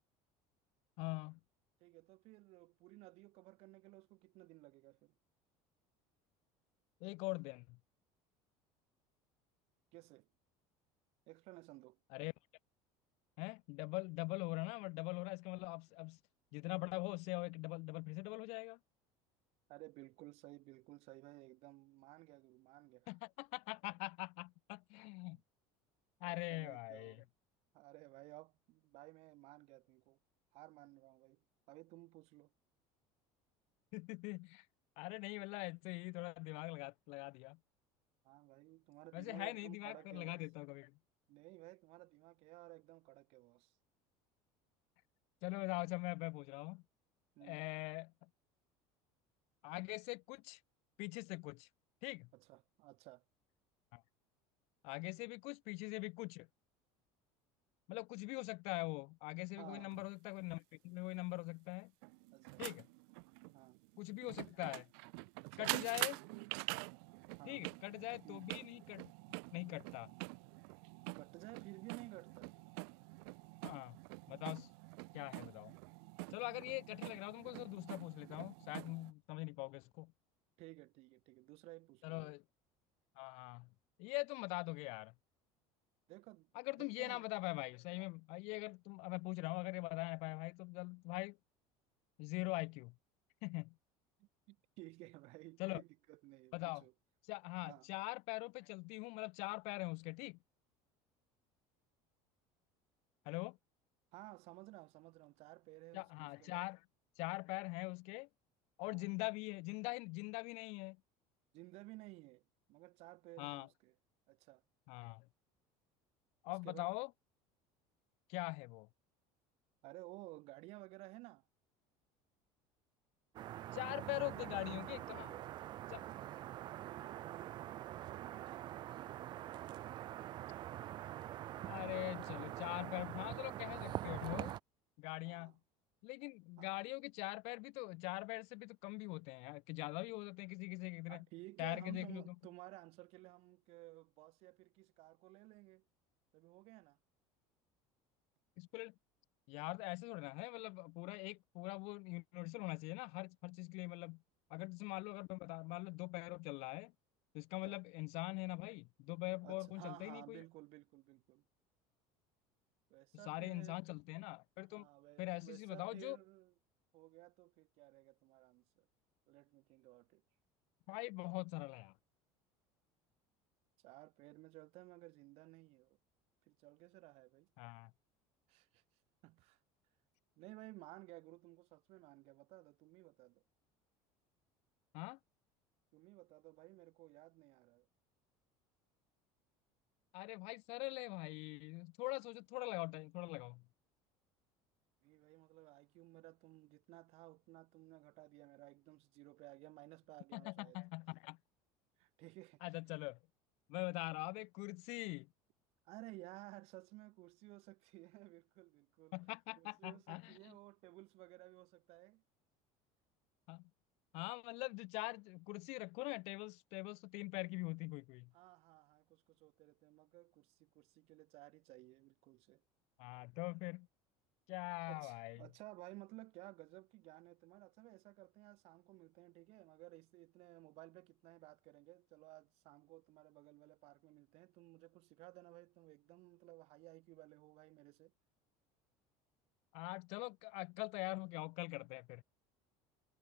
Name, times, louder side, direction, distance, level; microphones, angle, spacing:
voice 1, 1.0-1.4 7.0-7.8 12.1-12.3 13.4-16.2 16.5-18.8 23.1-25.4 26.2-27.2 33.9-34.6 35.0-37.6 39.1-40.9 45.4-46.8 47.4-48.1 49.6-50.6 51.0-51.7 52.0-52.3 53.9-54.0 54.8-56.5 57.9-61.9 62.6-62.8 64.0-64.9 65.6-66.2 67.4-69.1 69.5-70.1 73.6-74.0 74.3-74.7 75.1-75.7 76.3-80.1 82.0-82.4 83.2-83.7 84.0-85.1 86.5-91.4 92.2-92.9 93.4-93.7 95.6-95.8 96.5-96.8 97.3-100.4 103.2-103.6 105.9-106.8 107.2-108.3 108.8-111.0 113.4-113.7 114.9-115.3 116.4-117.1 118.3-118.9 123.7-125.4 125.9-126.0 131.7-134.5 135.0-135.5 136.0-141.2 141.6-142.3 148.6-148.9 149.5-154.2 154.5-156.9 157.3-160.4 163.3-164.9 165.2-166.2 170.9-171.9 177.6-177.9 184.9-185.2 190.1-193.6 200.3-201.4 202.6-203.2 203.7-205.3 209.1-210.3 213.5-213.6 214.1-218.3 223.0-223.9 224.5-225.4 239.7-242.2, left 27 dB, 60° left, 1.3 m, -43 dB
voice 2, 1.8-5.1 9.9-10.3 11.3-12.0 19.7-23.1 25.3-25.4 26.2-27.2 27.7-30.2 30.5-31.4 31.7-32.5 38.2-40.4 41.3-43.8 47.3-47.7 52.3-53.2 59.6-59.9 62.3-62.6 63.5-63.8 65.4-65.8 67.4-67.6 68.2-68.5 71.1-72.5 80.6-82.3 86.1-86.5 86.8-87.2 94.2-96.9 97.6-97.9 104.1-106.7 108.9-109.1 111.5-113.9 114.3-114.6 116.5-116.9 119.8-121.5 126.0-129.0 135.2-135.5 136.6-136.7 141.1-145.8 146.3-147.0 157.7-157.8 159.4-161.4 162.9-163.8 164.7-166.5 166.9-168.8 169.3-170.2 173.8-176.0 176.5-177.5 178.5-178.8 179.2-179.6 180.4-183.4 185.9-187.9 195.0-200.8 202.0-202.6 205.0-205.1 205.8-209.1 209.6-212.2 218.3-222.6 224.9-238.1, right 22 dB, 55° right, 6.4 m, -56 dB
sound 1, 59.9-60.0 62.0-79.1, right 34 dB, 75° right, 6.0 m, -47 dB
sound 2, 123.3-134.6, right 14 dB, 35° right, 1.1 m, -45 dB
cardioid pair, 170°, 13 cm